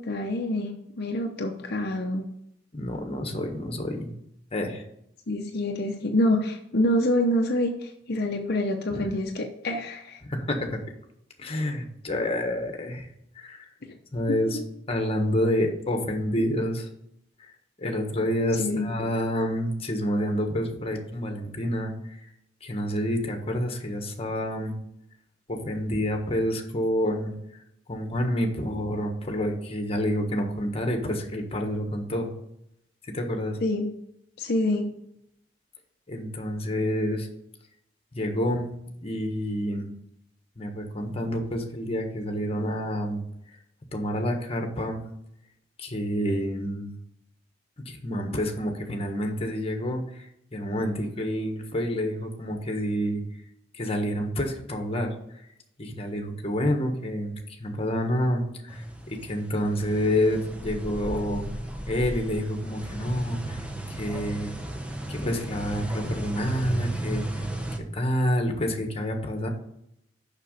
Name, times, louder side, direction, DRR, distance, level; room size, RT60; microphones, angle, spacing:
voice 1, 0.0-2.3 5.3-10.2 13.8-14.0 14.3-14.6 18.6-18.9 33.6-33.9 34.4-34.9, left 1 dB, 60° left, 2 dB, 0.8 m, -26 dB
voice 2, 2.7-4.1 4.5-4.8 8.9-9.1 10.3-10.8 11.4-13.1 13.3-13.7 14.1-14.6 14.9-16.9 17.4-17.5 17.8-22.3 22.6-24.7 25.5-27.3 27.9-32.3 33.0-33.6 36.1-37.3 38.1-38.7 39.0-39.9 40.6-43.2 43.9-45.0 45.8-46.9 47.8-53.2 53.7-55.1 55.8-61.4 61.9-63.6 63.9-64.6 65.1-67.4 67.9-69.5, equal, 30° left, 4 dB, 1.4 m, -28 dB
sound 1, 58.7-67.8, right 1 dB, 5° right, 1.1 m, -35 dB
6.8 x 6.1 x 6.7 m, 0.78 s
head